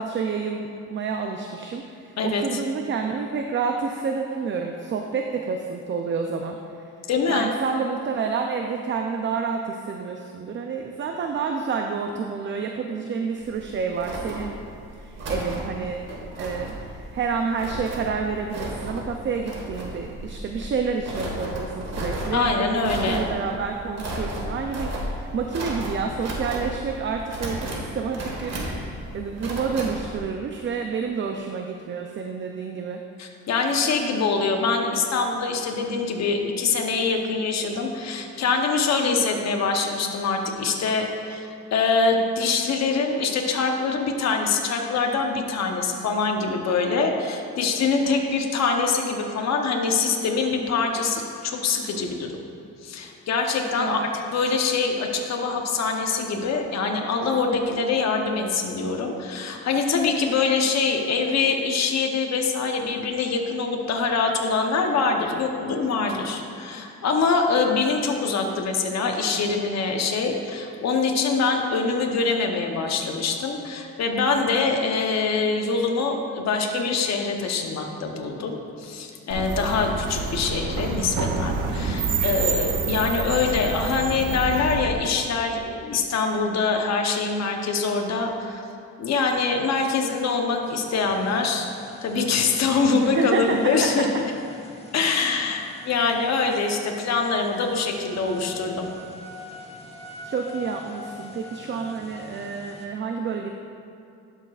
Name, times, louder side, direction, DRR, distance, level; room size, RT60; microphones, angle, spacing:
voice 1, 0.0-6.6 7.3-14.6 15.0-16.0 16.4-33.0 53.8-54.1 93.0-94.1 100.2-103.5, right 5 dB, 40° right, 3 dB, 0.5 m, -29 dB
voice 2, 2.2-2.6 7.1-7.5 22.3-23.2 33.2-52.4 52.8-88.6 89.0-91.7 92.0-94.1 94.9-98.9, left 4 dB, 60° left, 3 dB, 0.9 m, -24 dB
sound 1, 13.4-30.2, right 1 dB, 60° right, 1.6 m, -34 dB
sound 2, 79.3-84.9, right 4 dB, 80° right, 0.9 m, -27 dB
sound 3, 90.6-102.9, left 2 dB, 20° left, 0.9 m, -44 dB
12.0 x 6.6 x 2.4 m, 2.7 s
cardioid pair, 90°, 30 cm